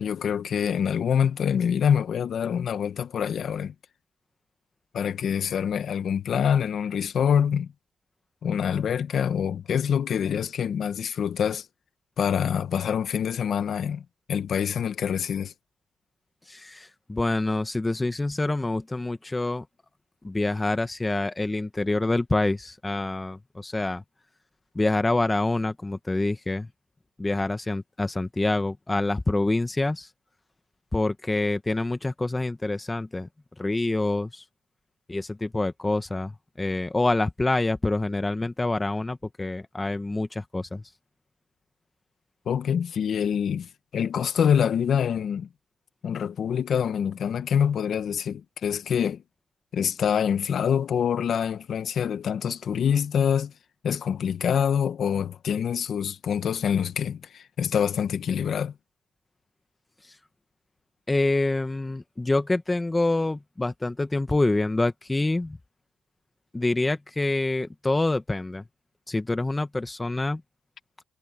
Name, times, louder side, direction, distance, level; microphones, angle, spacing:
voice 1, 0.0-3.7 4.9-7.7 8.4-11.6 12.2-14.0 14.3-15.5 42.4-45.5 46.0-49.2 49.7-53.5 53.8-58.7, left 8 dB, 60° left, 1.7 m, -25 dB
voice 2, 16.5-19.6 20.2-24.0 24.7-26.7 27.2-30.1 30.9-33.3 33.6-34.4 35.1-40.8 61.1-65.6 66.5-68.6 69.1-70.4, left 2 dB, 15° left, 1.3 m, -26 dB
cardioid pair, 90°, 0 cm